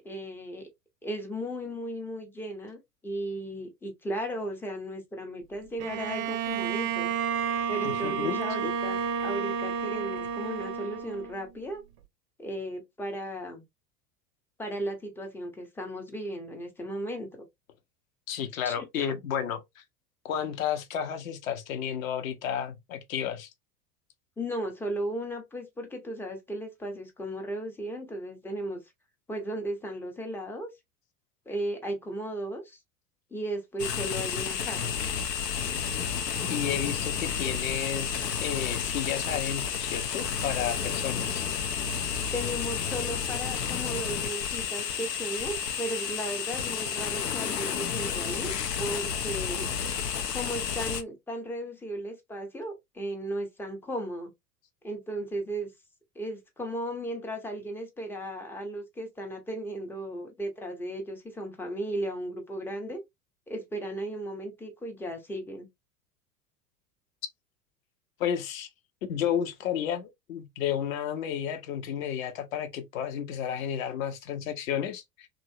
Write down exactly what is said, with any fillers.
eh, es muy, muy, muy llena y, y claro, o sea, nuestra meta es llegar a algo como eso, pero entonces Ujú. ahorita, ahorita queremos como una solución rápida eh, para, para la situación que estamos viviendo en este momento. Sí, claro. Y bueno, ¿cuántas cajas estás teniendo ahorita activas? No, solo una, pues porque tú sabes que el espacio es como reducido, entonces tenemos pues donde están los helados, eh, hay como dos y después solo hay una caja. Y he visto que tienes eh, sillas adentro, ¿cierto? Para personas. Tenemos solo para como dos mesitas pequeñas, pero la verdad es muy raro que alguien se siente ahí porque como es tan, tan reducido el espacio, eh, no es tan cómodo. Entonces es, es como mientras alguien espera a los que están atendiendo detrás de ellos, si son familia o un grupo grande, esperan ahí un momentico y ya siguen. Pues yo buscaría de una medida de pronto inmediata para que puedas empezar a generar más transacciones.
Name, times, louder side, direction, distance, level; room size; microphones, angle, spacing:
voice 1, 0.0-0.7 1.0-7.1 7.7-11.8 12.4-13.6 14.6-17.4 18.6-19.1 24.4-28.8 29.3-30.7 31.5-32.8 33.3-35.0 42.3-49.7 50.3-54.3 54.8-55.7 56.2-63.0 63.5-65.7, right 1 dB, 5° left, 0.4 m, -35 dB
Bowed string instrument, 5.8-11.6, right 7 dB, 45° right, 0.6 m, -31 dB
voice 2, 7.8-8.4 18.3-19.8 20.2-23.5 36.4-41.4 68.2-68.7 69.1-75.3, left 9 dB, 55° left, 0.9 m, -32 dB
sound 1, 33.8-51.0, left 7 dB, 85° left, 0.6 m, -31 dB
3.0 x 2.7 x 2.6 m
figure-of-eight pair, 85°, 48 cm